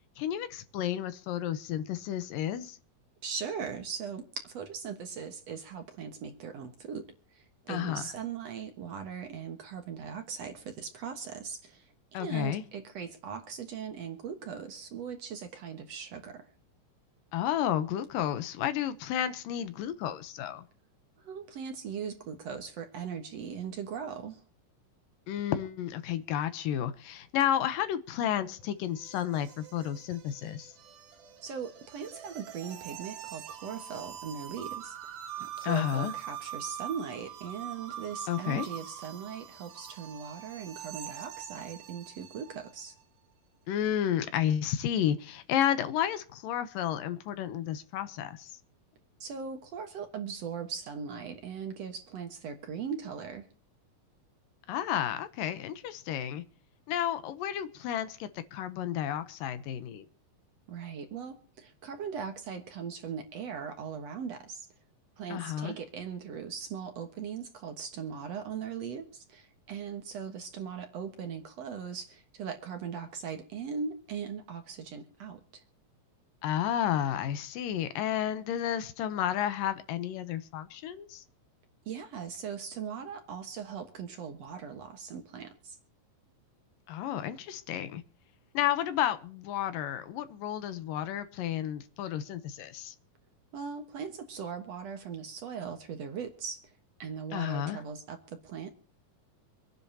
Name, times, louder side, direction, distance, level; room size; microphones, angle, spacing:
voice 1, 0.2-2.8 7.7-8.0 12.1-12.6 17.3-20.7 25.3-30.7 35.6-36.1 38.3-38.7 43.7-48.5 54.7-56.4 56.9-60.1 65.3-65.7 76.4-81.2 86.9-88.0 88.5-93.0 97.3-97.8, left 10 dB, 75° left, 2.5 m, -31 dB
voice 2, 3.2-7.1 7.3-11.9 12.2-16.5 21.2-24.4 31.4-35.0 35.4-43.0 49.2-53.5 60.7-64.7 65.2-75.6 81.9-85.8 93.5-96.7 97.0-98.7, right 6 dB, 60° right, 2.1 m, -39 dB
sound 1, 28.2-42.8, right 10 dB, 90° right, 3.5 m, -44 dB
25.5 x 10.5 x 2.8 m
omnidirectional pair, 4.1 m